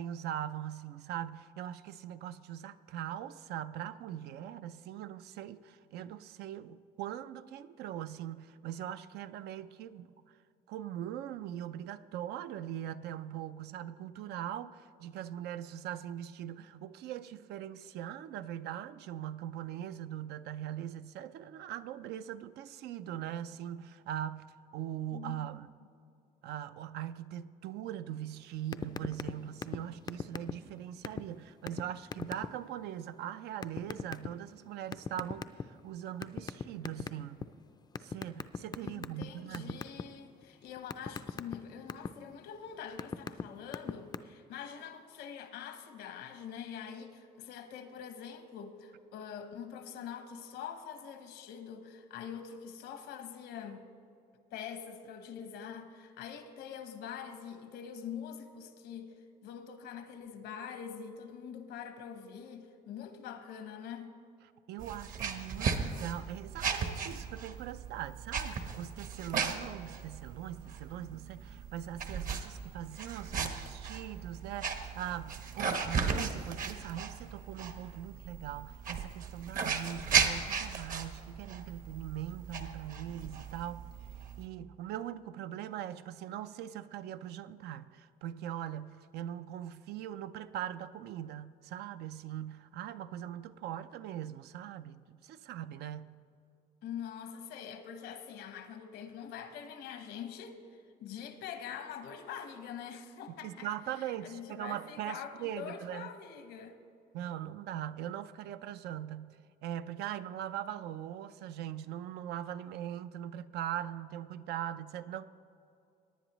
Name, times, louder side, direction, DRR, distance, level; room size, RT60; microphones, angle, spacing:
voice 1, 0.0-10.1 10.7-25.7 26.4-37.5 38.0-39.8 64.7-83.8 84.4-96.1 103.4-106.1 107.1-109.4 109.6-115.2, right 11 dB, 75° right, 12 dB, 0.5 m, -41 dB
sound 1, 28.7-29.3 29.6-29.8 30.1-30.7 31.0-31.2 31.7-31.8 32.1-32.5 33.6-34.3 34.9-35.8 36.2-37.4 38.0-39.2 39.5-40.0 40.4-42.1 42.7-43.4 43.7-44.2, left 6 dB, 25° left, 0.4 m, -36 dB
voice 2, 38.8-53.8 54.5-59.2 59.4-64.1 96.8-103.7 104.0-106.7, left 8 dB, 85° left, 8 dB, 1.1 m, -44 dB
sound 2, 64.8-84.5, right 6 dB, 55° right, 1.0 m, -36 dB
18.0 x 10.0 x 3.1 m, 2.5 s
cardioid pair, 110°, 17 cm